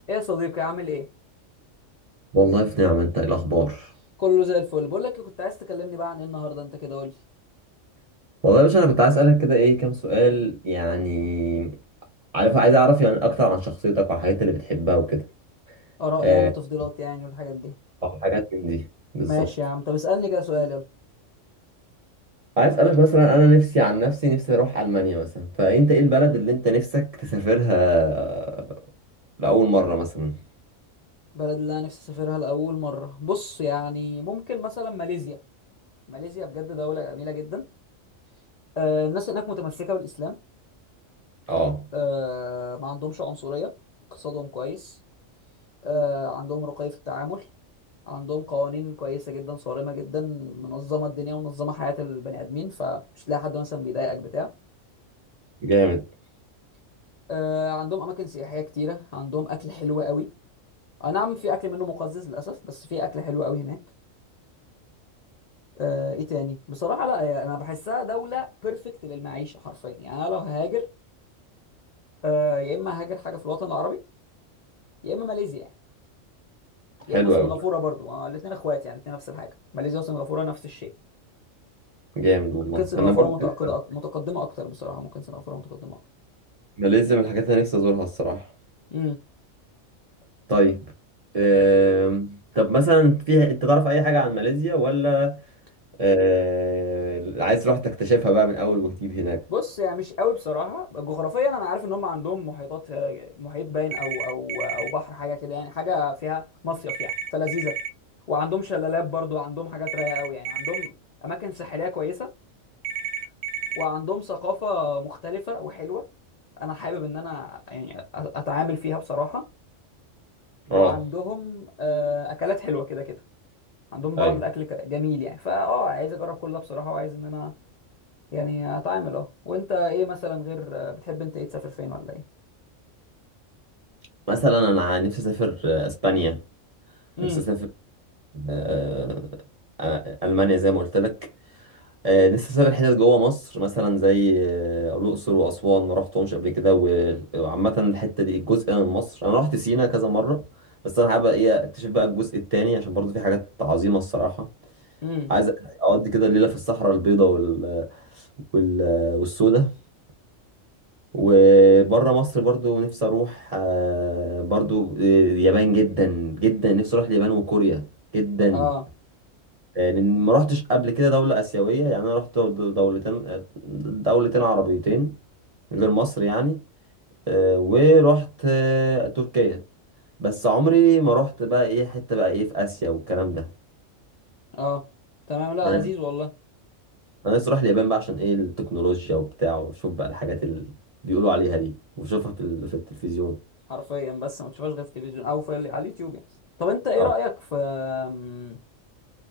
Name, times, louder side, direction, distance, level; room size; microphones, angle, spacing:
voice 1, 0.1-1.1 4.2-7.1 16.0-17.7 19.3-20.8 31.3-35.4 36.1-37.6 38.8-40.4 41.9-43.7 44.1-45.0 45.8-47.4 48.1-53.0 53.3-54.5 57.3-60.3 61.0-63.8 65.8-70.9 72.2-74.0 75.0-75.7 77.1-80.9 82.8-86.0 88.9-89.2 99.5-107.7 108.3-110.9 111.2-112.3 113.8-116.0 116.6-119.4 120.7-123.1 123.9-127.5 128.3-132.2 137.2-137.5 155.0-155.3 168.5-168.8 184.6-184.9 185.3-186.3 193.7-196.2 196.6-198.6, left 5 dB, 90° left, 0.3 m, -28 dB
voice 2, 2.3-3.9 8.4-11.8 12.3-15.2 16.2-16.5 18.0-18.8 19.1-19.5 22.6-28.7 29.4-30.4 41.5-41.8 55.6-56.0 77.1-77.5 82.2-83.3 83.6-83.7 86.8-88.4 90.5-90.8 91.3-95.4 96.0-99.4 120.7-121.0 124.2-124.4 134.3-136.4 137.2-137.7 138.3-139.2 139.8-141.2 142.0-150.4 150.9-154.5 155.3-155.5 155.8-157.9 158.5-159.7 161.1-167.9 168.1-168.7 169.8-175.1 175.7-176.6 177.3-179.6 180.2-183.5 185.6-185.9 187.2-190.6 191.0-193.4 197.0-197.1, right 2 dB, 50° right, 0.4 m, -20 dB
sound 1, 103.9-104.9 106.9-107.9 109.9-110.9 112.8-113.9, right 7 dB, 70° right, 0.9 m, -31 dB
2.7 x 2.4 x 2.3 m
omnidirectional pair, 1.4 m